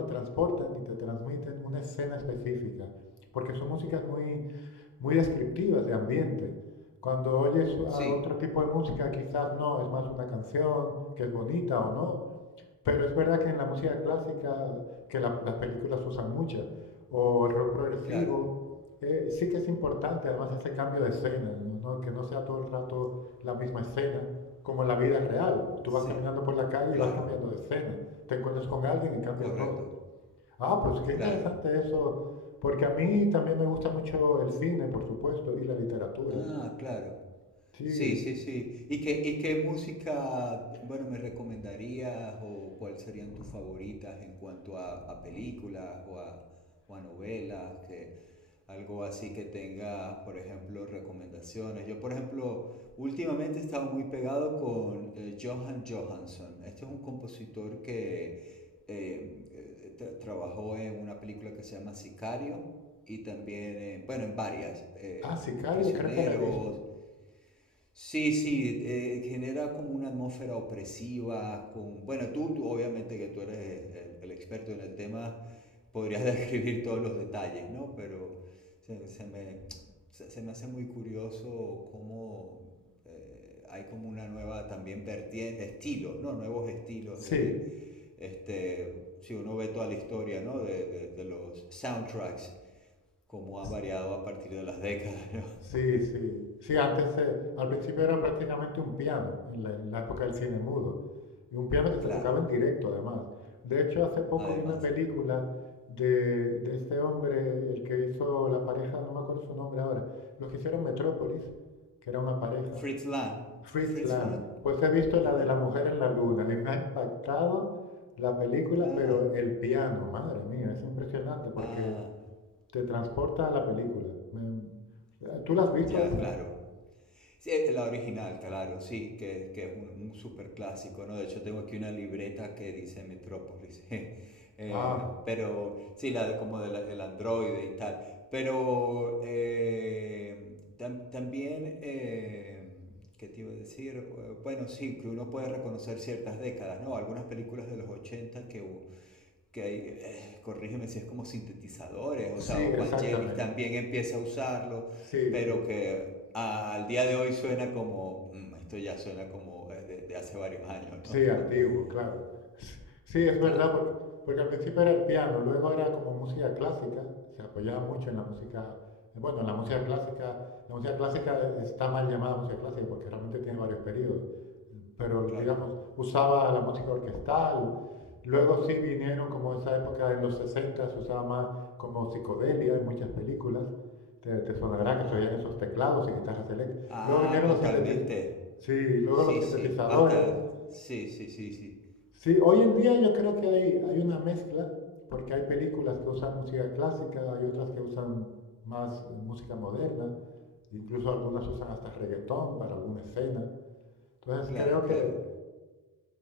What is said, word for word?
transportan y te transmiten una escena específica, porque son músicas muy, muy descriptivas de ambiente. Cuando oyes a sí. otro tipo de música, quizás no, es más una canción que es bonita o no, pero es verdad que en la música clásica, que la, las películas usan mucho, o el rock progresivo, claro. eh, sí que es importante además ese cambio de escena, ¿no? Que no sea todo el rato la misma escena, como en la vida real. Tú vas sí. caminando por la calle y claro. vas cambiando de escena, te encuentras con alguien y cambias todo. Ah, pues qué claro. interesante eso. Porque a mí también me gusta mucho el cine, por supuesto, y la literatura. Ah, claro. Sí, sí, sí. sí. ¿Y, qué, ¿Y qué música, bueno, me recomendarías o cuáles serían tus favoritas en cuanto a, a películas o a, o a novelas? Que, algo así que tenga, por ejemplo, recomendaciones. Yo, por ejemplo, últimamente he estado muy pegado con eh, Johan Johansson. Este es un compositor que... Eh, trabajó en una película que se llama Sicario y también, eh, bueno, en varias. Eh, ah, Sicario, creo que era eso. Sí, sí, eh, genera como una atmósfera opresiva. Con, bueno, tú, tú obviamente que tú eres el, el experto en el tema, podrías describir todos los detalles, ¿no? Pero se, se, me, se, se me hace muy curioso cómo eh, hay como una nueva también vertiente, estilos, ¿no? Nuevos estilos. Sí. De, Este, si uno ve toda la historia, ¿no? de, de, de los soundtracks, cómo ha variado a partir de las décadas, ¿no? Sí, sí. Sí, antes, eh, al principio era prácticamente un piano, en la, en la época del cine mudo. Y un piano que se claro. tocaba en directo, además. De hecho, hace poco vi una película de, de este hombre, el que hizo la pareja, no me acuerdo su nombre ahora, los que hicieron Metrópolis, que era una pareja. Fritz Lang. Fritz, Fritz Lang. Lang. Pues he visto la de La mujer en la luna, y me ha impactado la película, ah. pero el piano, madre mía, es impresionante porque ah. te transporta a la película. Me, ¿Tú la has visto? Ya, claro. Sí, la original, claro, sí, que, que es un, un súper clásico, ¿no? De hecho, tengo aquí una libreta que dice Metrópolis. eh, ah. Pero, sí, la de como del de androide y tal. Pero eh, tam, también... Eh, ¿Qué te iba a decir? Bueno, sí, que uno puede reconocer ciertas décadas, ¿no? Algunas películas de los ochenta que, que hay, eh, corrígeme si es como sintetizadores, o sea, sí, Vangelis también empieza a usarlo, sí. pero que a, al día de hoy suena como, esto ya suena como de, de hace varios años, ¿no? Sí, antiguo, claro. Sí, es verdad, porque, porque al principio era el piano, luego era como música clásica, se apoyaba mucho en la música. Bueno, la música clásica, la música clásica está mal llamada música clásica porque realmente tiene varios periodos, pero claro. digamos, usaba la música orquestal, luego sí vinieron como esa época en los sesenta, se usaba más como psicodelia en muchas películas, te, te sonará que se oían esos teclados y guitarras eléctricas. Ah, luego vinieron totalmente. Los sí, luego sí, los sintetizadores. Sí, sí, sí, sí. Sí, hoy en día yo creo que hay, hay una mezcla, porque hay películas que usan música clásica, hay otras que usan más música moderna, incluso algunas usan hasta reggaetón para alguna escena. Entonces claro, creo que,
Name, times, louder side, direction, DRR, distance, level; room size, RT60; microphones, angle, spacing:
voice 1, 0.0-2.9 3.3-4.4 5.0-6.5 7.0-12.2 12.9-14.8 15.1-16.6 17.1-18.5 19.0-23.1 23.4-24.3 24.6-28.0 28.3-29.8 30.6-32.2 32.6-36.4 37.7-38.2 43.3-43.4 65.2-65.4 65.6-66.5 87.2-87.5 95.7-100.9 101.5-103.2 103.6-105.4 105.9-110.0 110.4-111.4 112.1-112.8 113.7-114.3 114.6-117.7 118.2-121.9 122.7-124.7 125.2-126.2 134.7-135.0 152.5-153.4 155.1-155.4 161.0-162.2 162.6-162.8 163.1-163.8 164.3-167.1 167.4-168.7 169.1-170.4 170.7-174.2 174.7-175.7 176.0-177.7 178.2-181.5 181.8-183.6 184.2-186.7 187.0-187.8 188.7-190.2 192.2-194.7 195.1-198.3 198.6-200.1 200.7-203.4 204.3-205.1, left 5 dB, 75° left, 5 dB, 0.5 m, -29 dB
voice 2, 26.9-27.3 29.4-29.9 31.2-31.5 36.3-37.2 37.9-46.4 46.9-48.1 48.7-52.7 53.0-58.6 58.9-62.7 63.1-66.7 68.0-75.6 75.9-78.4 78.9-79.9 80.1-87.5 88.2-92.5 93.3-95.6 95.9-96.0 102.0-102.4 104.4-104.8 112.8-113.5 113.9-114.4 115.4-115.5 118.8-119.2 121.6-122.1 125.9-126.5 127.2-142.9 143.2-149.3 149.5-156.1 156.3-161.4 163.4-163.6 175.3-175.6 184.8-185.2 186.9-188.3 189.3-190.4 190.7-191.7 204.5-205.2, equal, ahead, 3 dB, 0.5 m, -36 dB
3.4 x 2.8 x 3.2 m, 1.2 s
cardioid pair, 40°, 40 cm